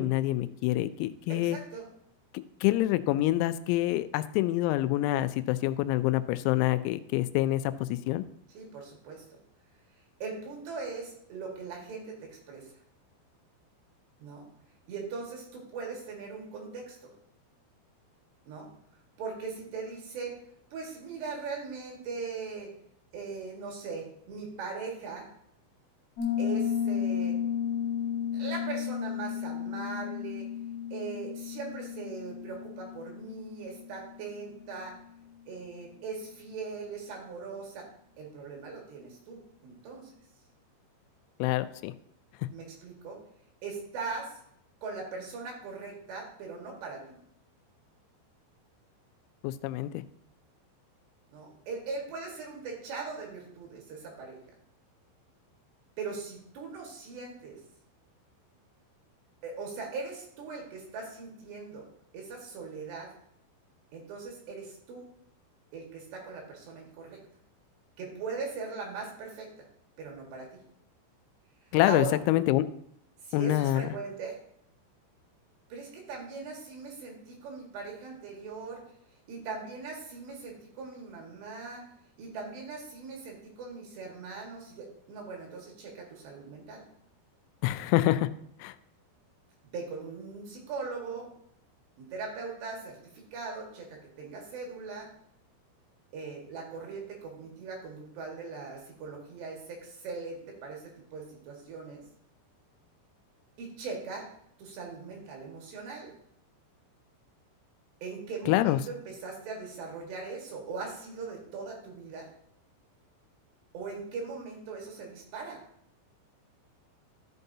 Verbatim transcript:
nadie me quiere, ¿qué qué Exacto. qué qué le recomiendas? ¿Qué has tenido alguna situación con alguna persona que que esté en esa posición? Sí, por supuesto. El punto es lo que la gente te expresa, ¿no? Y entonces tú puedes tener un contexto, ¿no? Porque si te dice, pues mira, realmente, eh, no sé, mi pareja es, eh, la persona más amable, eh, siempre se preocupa por mí, está atenta, eh, es fiel, es amorosa. El problema lo tienes tú, entonces. Claro, sí. ¿Me explico? Estás con la persona correcta, pero no para ti. Justamente. ¿No? Él él puede ser un dechado de virtudes, esa pareja. Pero si tú no sientes, eh, o sea, eres tú el que está sintiendo esa soledad, entonces eres tú el que está con la persona incorrecta, que puede ser la más perfecta, pero no para ti. Claro, Ahora, exactamente, un si eso es una frecuente, pero es que también así me sentí con mi pareja anterior, y también así me sentí con mi mamá, y también así me sentí con mis hermanos, y de no, bueno, entonces checa tu salud mental. Ve con un psicólogo, un terapeuta certificado, checa que tenga cédula. Eh, la corriente cognitiva conductual de la psicología es excelente para ese tipo de situaciones. Y checa tu salud mental emocional. ¿En qué Claro, momento s empezaste a desarrollar eso? ¿O ha sido de toda tu vida? ¿O en qué momento eso se dispara?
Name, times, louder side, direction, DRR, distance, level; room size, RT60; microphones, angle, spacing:
voice 1, 0.0-1.6 2.6-8.2 41.4-41.9 49.4-50.0 71.7-72.6 73.3-73.9 87.6-88.3 88.6-88.7 108.5-108.8, left 15 dB, 90° left, 13 dB, 3.3 m, -26 dB
voice 2, 1.3-1.9 8.5-9.2 10.2-12.7 14.2-14.4 14.9-17.0 18.5-18.7 19.2-20.4 20.7-22.7 23.1-25.3 26.4-27.4 28.3-30.5 30.9-35.0 35.5-37.9 38.2-40.1 42.5-43.2 43.6-44.4 44.8-47.2 51.3-54.4 56.0-57.6 59.4-61.9 62.1-63.1 63.9-65.1 65.7-67.2 68.0-69.5 70.0-70.5 71.8-72.2 73.2-74.4 75.7-78.8 79.3-81.8 82.2-86.8 89.6-91.3 92.0-95.1 96.1-102.0 103.6-104.3 104.6-106.1 108.0-112.3 113.7-115.6, right 4 dB, 65° right, 0 dB, 3.4 m, -40 dB
Piano, 26.2-34.7, left 8 dB, 70° left, 1.7 m, -33 dB
13.5 x 6.7 x 2.7 m, 0.70 s
omnidirectional pair, 6.0 m